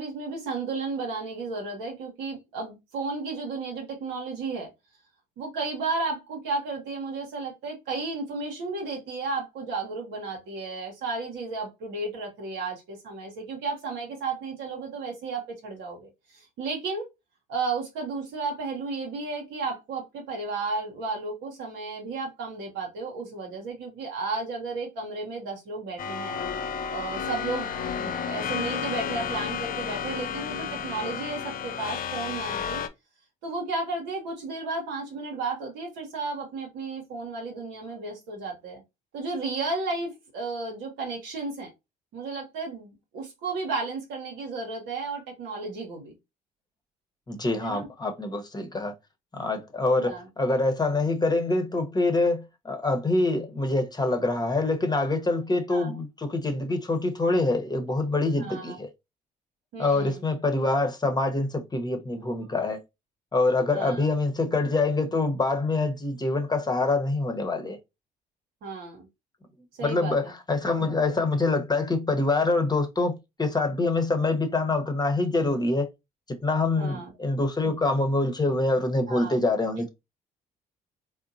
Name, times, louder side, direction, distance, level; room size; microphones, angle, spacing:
voice 1, 0.0-4.7 5.4-17.1 17.5-26.4 26.9-32.9 33.4-38.8 39.1-41.7 42.1-46.2 47.6-47.9 50.0-50.3 55.7-55.9 58.4-58.8 59.7-60.2 63.7-64.1 68.6-69.1 69.8-70.3 76.8-77.1 79.1-79.4, right 3 dB, 75° right, 0.9 m, -33 dB
sound 1, 26.0-32.9, left 7 dB, 45° left, 0.5 m, -32 dB
voice 2, 47.3-48.9 49.3-58.9 59.8-62.8 63.3-67.8 69.8-75.9 76.3-79.9, left 2 dB, 20° left, 0.9 m, -25 dB
3.6 x 2.2 x 2.6 m
hypercardioid pair, 55°, 19 cm